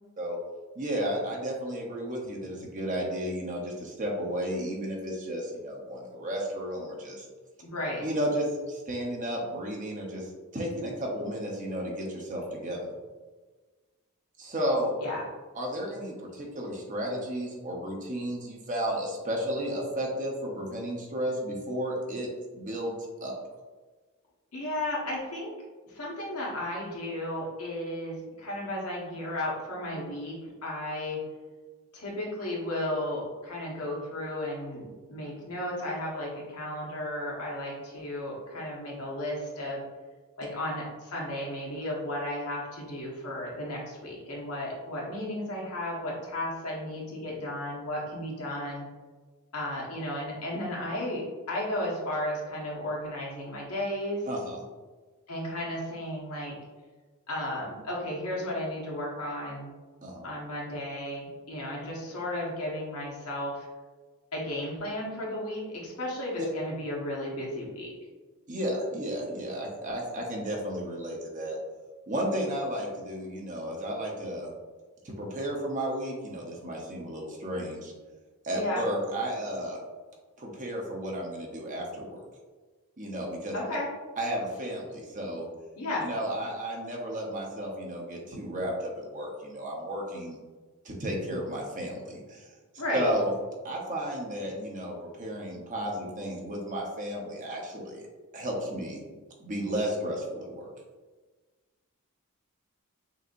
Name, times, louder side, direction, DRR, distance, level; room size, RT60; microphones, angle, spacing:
voice 1, 0.7-7.3 8.0-12.9 14.4-14.9 15.5-22.3 22.5-23.3 54.3-54.6 60.0-60.3 66.4-66.5 68.5-71.6 72.1-74.5 75.0-77.9 78.4-79.8 80.4-82.2 83.0-83.5 84.2-85.5 86.0-90.4 90.8-92.5 92.9-93.3 93.6-98.0 98.3-99.0 99.4-100.7, equal, 35° right, -1 dB, 0.9 m, -33 dB
voice 2, 7.6-8.0 15.0-15.2 24.5-25.5 25.9-31.2 31.9-34.8 35.1-39.8 40.4-48.9 49.5-54.3 55.3-56.5 57.3-59.7 60.2-63.7 64.3-67.9 78.5-78.8 83.5-83.9 85.8-86.1 92.8-93.1, left 1 dB, 90° left, -4 dB, 1.4 m, -34 dB
5.9 x 2.8 x 2.6 m, 1.3 s
head